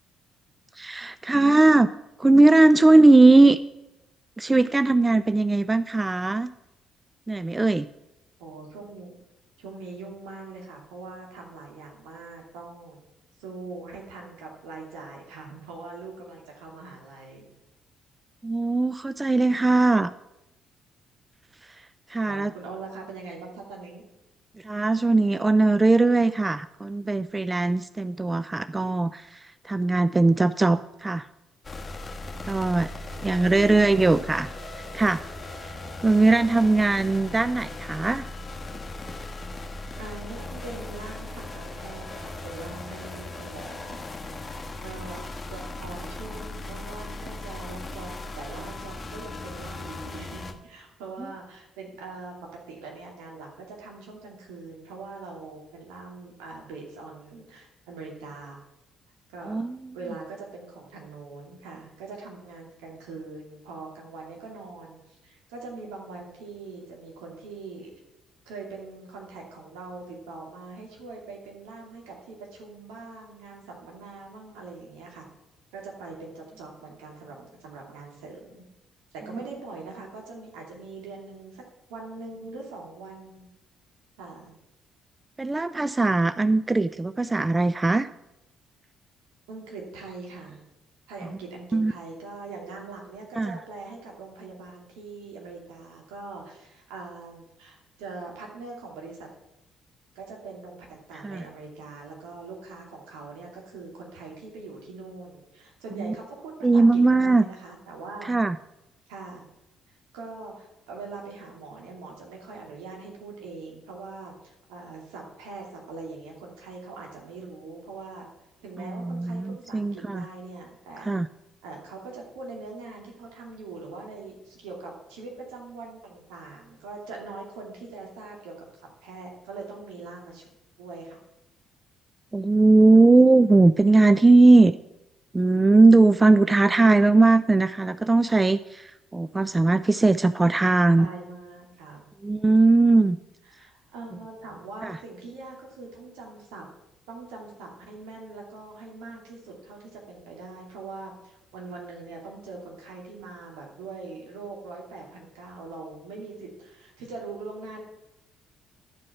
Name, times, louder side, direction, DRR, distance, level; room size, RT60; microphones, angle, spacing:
voice 1, 0.8-1.9 2.2-3.6 4.4-6.5 7.3-7.9 18.4-20.1 22.1-22.5 24.6-31.3 32.5-32.9 33.2-35.2 35.6-38.3 59.5-59.8 85.4-88.1 91.7-91.9 93.4-93.6 101.2-101.4 106.0-106.1 106.6-107.4 108.2-108.6 118.8-120.3 121.1-121.3 132.3-134.7 135.3-141.1 142.2-143.2 144.8-145.0, right 2 dB, 20° right, 14 dB, 0.4 m, -19 dB
voice 2, 8.4-9.2 9.6-13.0 13.4-17.5 22.2-24.0 32.9-34.3 40.0-44.0 44.8-48.1 48.4-52.3 52.7-58.6 59.3-59.6 59.9-67.9 68.4-75.2 75.7-78.6 79.1-81.6 81.9-83.5 84.2-84.5 89.5-90.6 91.1-99.3 100.1-108.3 109.1-109.4 109.9-118.3 118.6-121.1 121.6-130.5 130.8-131.2 140.4-142.0 143.5-146.7 147.1-157.8, right 3 dB, 70° right, 0 dB, 2.6 m, -42 dB
sound 1, 31.6-50.5, left 2 dB, 25° left, 1.4 m, -38 dB
11.5 x 7.5 x 5.9 m, 0.92 s
figure-of-eight pair, 45°, 0 cm